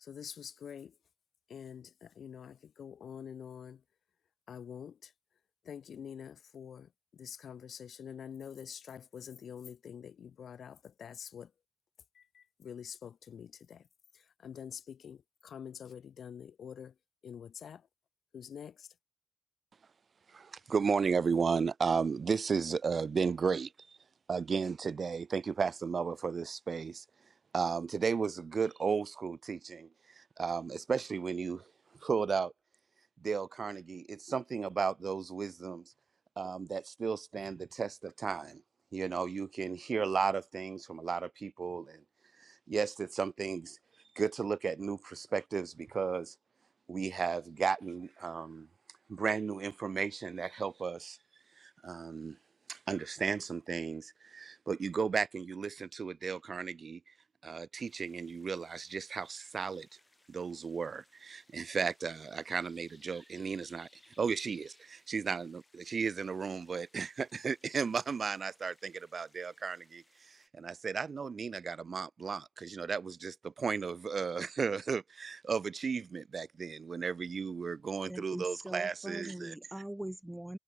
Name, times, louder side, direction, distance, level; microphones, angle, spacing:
voice 1, 0.0-1.0 1.5-3.8 4.5-5.1 5.6-11.5 12.1-13.9 14.1-16.9 17.2-17.9 18.3-18.9, left 8 dB, 90° left, 1.1 m, -47 dB
voice 2, 20.3-24.0 24.3-27.0 27.5-29.9 30.2-31.7 32.0-32.5 33.2-35.8 36.4-38.6 38.9-42.0 42.4-43.8 44.2-46.3 46.9-48.7 49.1-51.2 51.6-52.4 52.7-57.1 57.4-59.9 60.3-63.9 64.2-79.6, right 5 dB, 70° right, 0.5 m, -34 dB
sound 1, 57.7-70.5, left 2 dB, 30° left, 3.9 m, -66 dB
voice 3, 78.1-80.6, right 1 dB, 10° right, 1.8 m, -42 dB
cardioid pair, 50°, 0 cm